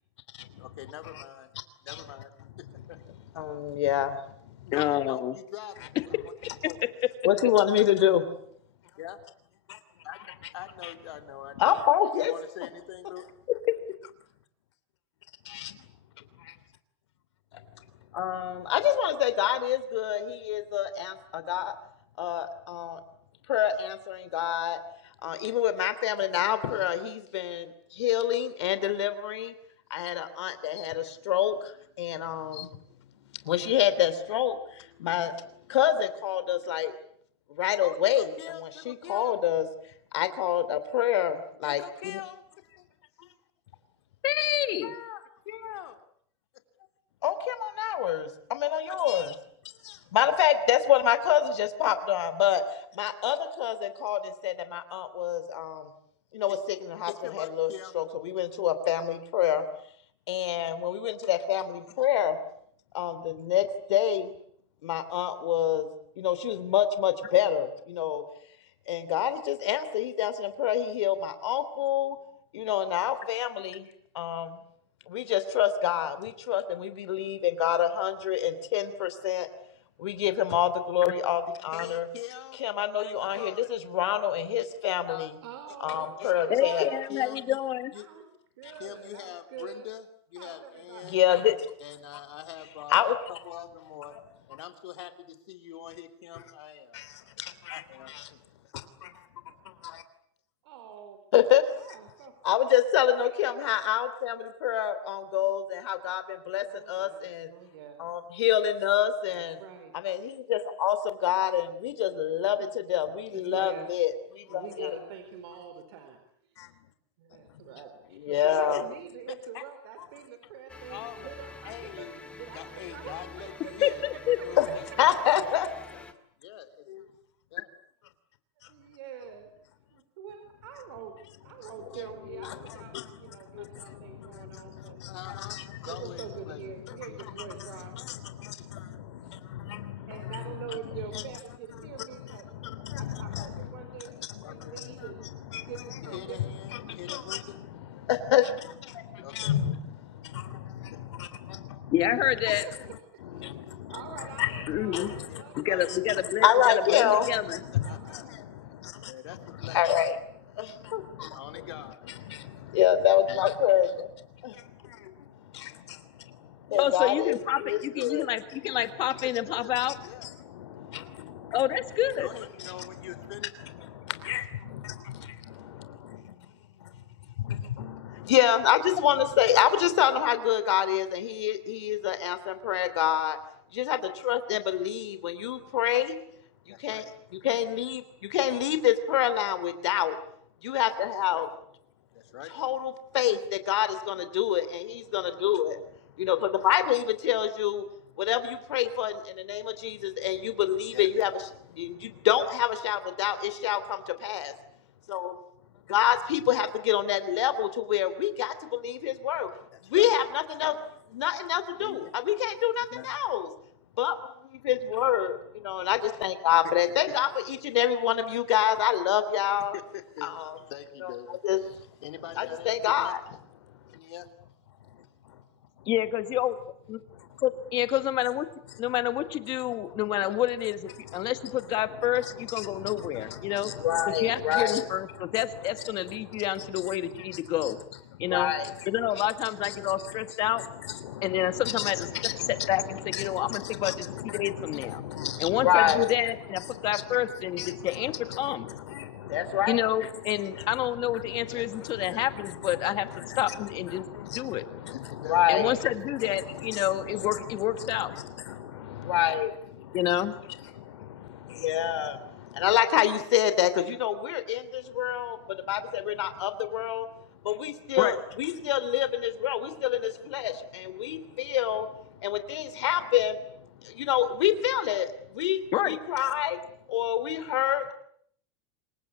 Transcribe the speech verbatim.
Okay, never mind. Never mind. Um, yeah. Um, what you wanted me to do? Yeah. I, I know, I know, I know. I'm focused. You want to say anything, Lou? Um, I just want to say God is good. He is a, a God, uh, uh, prayer answering God. Uh, even with my family now, prayer, He's been healing and delivering. I had an aunt that had a stroke, and um, when she had that stroke, my cousin called us like right away. And when she called us, I called a prayer like. Hey. Oh, Kim on ours. I mean on yours. Matter of fact, that's one of my cousins just popped on. But my other cousin called and said that my aunt was, um, you know, was sick in the hospital, had a little stroke. So we went into a family prayer. And when we went into that family prayer, um, the next day, my aunt was, you know, she was much, much better, you know. And God has just answered. He's answering prayer. He healed my uncle, you know, and our family. Um, we just trust God. We trust and we believe in God one hundred ten percent. We give Him all the glory, all the honor. Kim, I know you're on here. This is Ronald and his family um, prayer tab. Hey, Kim, how you doing? Kim, you have Brenda, you have Ann, yeah, this, and uh, I have uh, I was, a couple of them more. And I'm so happy to see you on here, Kim. I am. I am. Oh. I was just telling no Kim how our family prayer um, goes and how God been blessing us and um, healing us, and I mean He's just an awesome God, and we just love it to death. We love yeah. it. We, love we gotta it. Thank Him all the time. That's right. Yeah. Yeah, I heard that. Mm-hmm. We gotta, we gotta blend, right, we gotta blend together. All right. Only God. Yeah, that was my cousin. Oh, so you can pop it. You can, you can like, you can like pop in and pop out. Oh, that's good. You know when you're finished. Yeah, I just want to say, I was just telling them how good God is, and He He is an answering prayer God. You just have to trust and believe. When you pray, you can't you can't leave you can't leave this prayer line with doubt. You have to have That's right. total faith that God is going to do it, and He's going to do it. You know, because the Bible even tells you whatever you pray for in, in the name of Jesus, and you believe it, you have a you don't have a shadow of doubt, it shall come to pass. So God's people have to get on that level to where we got to believe His word. We have nothing else, nothing else to do. We can't do nothing else but believe His word. You know, and I just thank God for that. Thank God for each and every one of you guys. I love y'all. Um, thank you, you know, I just, Anybody I just thank God. Yeah, yeah, because you, yeah, because no matter what, you, no matter what you do, no matter what it is, if you, unless you put God first, you're gonna go nowhere. You know, right, but you have to right. get Him first, because that's that's gonna lead you down to the way that you need to go. You know, right. but then a lot of times I get all stressed out, and then sometimes I have to step, step back and say, you know, I'm gonna think about this two days from now. And once right. I do that, and I put God first, then the, the answer comes. That's right. You know, and I don't know what the answer is until that happens, but I have to stop and, and just do it. Right. And once I do that, you know, it works. It works out. Right. You know. Yeah. And I like how you said that, because you know we're in this world, but the Bible said we're not of the world. But we still right. we still live in this world. We still in this flesh, and we feel. And when things happen, you know, we feel it. We right. we cry or we hurt.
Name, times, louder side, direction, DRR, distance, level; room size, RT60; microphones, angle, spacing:
voice 1, 0.6-1.5 1.8-3.0 4.6-6.3 6.6-6.8 7.5-7.7 9.0-9.2 10.0-11.7 12.2-13.3 37.8-39.4 41.6-42.4 42.8-42.9 44.7-46.0 46.8-46.9 56.5-56.6 57.1-57.9 81.7-82.6 83.0-83.7 84.6-84.7 85.0-85.3 85.7-85.8 86.2-86.3 87.1-87.6 87.9-88.1 88.8-91.2 91.8-94.2 94.5-97.0 97.7-98.4 113.3-113.7 119.3-119.6 120.9-121.3 121.6-122.2 122.5-125.1 125.4-125.6 125.9-126.0 126.4-126.9 127.5-127.7 135.1-137.2 144.4-144.8 146.0-147.6 149.2-149.6 150.9-151.0 154.9-156.0 156.6-157.3 157.7-158.2 159.0-159.8 161.3-162.1 166.7-166.9 169.2-170.3 172.2-173.5 186.7-187.1 191.3-191.5 192.1-192.6 200.9-201.1 209.7-210.1 210.6-210.8 211.8-212.1 212.9-213.1 216.6-217.2 219.7-221.7 222.0-223.2 223.9-224.3 230.2-230.4 234.8-234.9 235.5-235.7 241.8-242.1 245.7-245.8 246.2-246.3 251.5-251.7 252.0-252.2 254.9-255.5 256.2-256.4 257.1-257.3 258.3-258.4, left 13 dB, 75° left, 8 dB, 3.2 m, -43 dB
voice 2, 3.3-4.8 7.2-8.2 9.7-9.8 10.8-10.9 11.6-12.3 15.4-15.8 16.4-16.6 17.5-17.6 18.1-21.7 22.2-23.0 23.5-24.8 25.2-29.5 29.9-32.7 33.4-35.3 35.7-36.9 37.5-38.3 38.6-39.7 40.1-42.2 47.2-49.4 49.8-55.9 56.3-59.6 60.3-62.4 62.9-64.3 64.8-65.9 66.2-68.2 68.9-72.2 72.5-73.9 74.1-74.6 75.1-79.5 80.0-82.1 82.5-85.4 85.8-86.9 91.0-91.6 92.9-93.1 96.9-97.8 98.1-98.3 99.0-99.1 99.6-100.0 101.3-101.7 102.4-107.5 108.0-109.6 109.9-115.0 116.6-116.7 117.5-117.6 118.2-118.8 124.6-125.7 126.9-127.0 131.9-133.1 133.5-135.9 136.9-137.1 137.4-141.2 141.8-141.9 142.2-148.5 149.3-151.9 152.5-152.6 153.2-155.3 155.5-155.6 155.9-156.0 156.4-157.9 158.4-159.1 159.6-161.7 162.2-164.5 165.3-168.3 168.6-168.8 169.1-169.2 169.7-171.0 171.4-171.8 172.6-173.2 173.6-174.4 174.7-176.5 176.8-183.4 183.7-186.2 186.7-187.0 187.4-190.2 190.6-191.5 192.5-195.8 196.2-197.8 198.2-201.4 201.7-204.5 205.1-205.4 205.9-209.5 209.8-210.7 211.1-213.5 214.0-214.2 214.4-219.7 220.2-220.6 221.0-221.8 222.4-223.2 223.7-223.8 225.2-225.4 225.8-225.9 227.1-227.3 229.9-230.0 231.1-231.3 232.2-234.9 235.2-235.4 236.0-237.7 238.2-238.9 239.2-239.3 239.6-246.2 246.6-247.2 247.5-260.1 260.5-267.1 267.4-275.6 275.8-276.6 276.9-277.9, left 12 dB, 90° left, 11 dB, 3.1 m, -28 dB
voice 3, 4.7-5.3 44.2-44.9 86.5-87.9 123.8-123.9 124.3-124.4 151.9-152.7 154.7-155.1 155.6-157.6 166.8-170.0 171.5-172.3 225.9-226.6 226.9-227.0 227.4-228.5 228.8-233.7 234.1-237.8 238.2-238.5 238.9-240.6 241.2-242.0 242.7-243.9 244.3-245.0 245.4-248.7 249.7-253.1 253.4-254.6 255.5-258.1 259.9-260.3 268.0-268.1 275.7-276.0, left 14 dB, 30° left, 11 dB, 1.7 m, -28 dB
voice 4, 85.4-87.0 87.9-88.2 88.6-89.9 90.4-91.2 100.6-101.2 101.8-102.3 103.2-103.3 106.7-108.0 109.3-109.9 112.5-112.7 113.3-113.9 114.5-116.2 117.2-124.0 128.7-129.5 129.9-131.1 131.4-135.0 135.9-137.9 139.7-139.8 140.1-142.4 143.0-145.2 145.7-146.4 152.6-153.6 153.9-155.8 157.8-158.1, right 8 dB, 65° right, 7 dB, 4.4 m, -44 dB
sound 1, 120.7-126.1, left 3 dB, 10° left, 2.0 m, -47 dB
27.0 x 23.5 x 8.5 m, 0.65 s
supercardioid pair, 170°, 14 cm